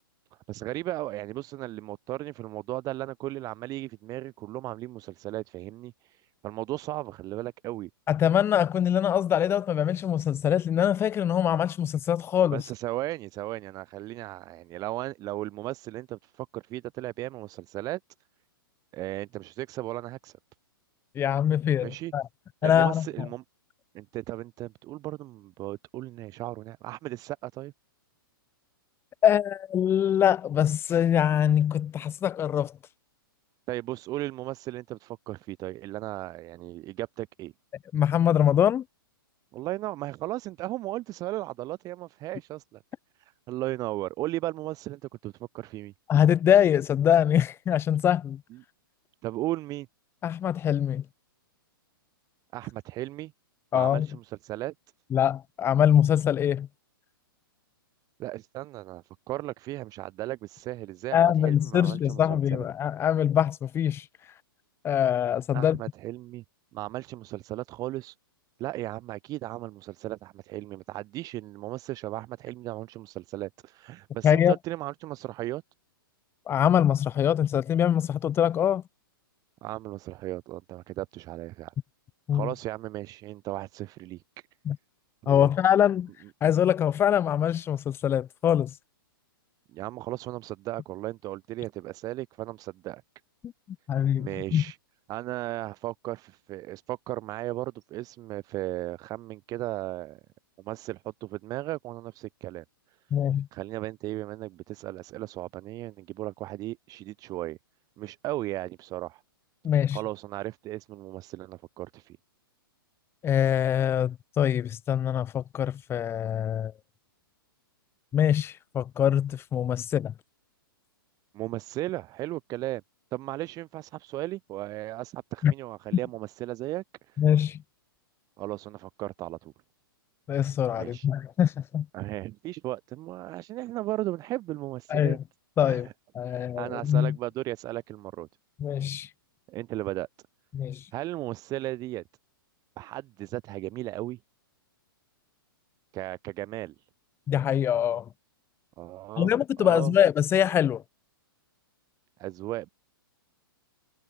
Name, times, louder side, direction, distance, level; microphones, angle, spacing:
voice 1, 0.5-7.9 12.5-18.0 18.9-20.3 21.8-22.1 22.6-23.4 23.9-27.7 33.7-37.5 39.5-42.8 43.2-45.9 49.2-49.9 52.5-53.3 53.7-54.7 58.2-61.2 61.4-62.7 65.5-66.4 66.7-68.2 68.6-75.6 79.6-81.7 82.3-84.2 85.2-85.5 89.7-93.0 94.1-94.8 95.1-100.2 100.6-102.6 103.5-107.6 108.0-109.2 109.9-112.2 121.3-122.8 123.1-127.2 128.4-129.5 130.8-131.1 131.9-135.2 135.7-135.9 136.3-138.3 139.5-140.1 140.9-142.0 142.8-144.2 145.9-146.7 148.8-149.3 149.6-149.9 152.2-152.7, right 16 dB, 30° right, 5.3 m, -36 dB
voice 2, 8.1-12.6 21.2-22.2 22.6-23.3 29.2-32.7 37.9-38.8 46.1-48.4 50.2-51.0 53.7-54.1 55.1-56.7 61.1-64.1 64.8-65.8 74.2-74.5 76.5-78.8 82.3-82.5 84.7-84.8 85.3-86.1 86.4-88.7 93.4-93.5 93.9-94.6 103.1-103.5 109.6-110.0 113.2-116.7 118.1-120.1 125.4-125.5 127.2-127.6 130.3-131.9 134.9-135.2 135.6-135.9 136.2-137.2 138.6-139.1 140.5-140.9 147.3-148.1 149.2-150.8, left 9 dB, 20° left, 1.7 m, -24 dB
hypercardioid pair, 125°, 12 cm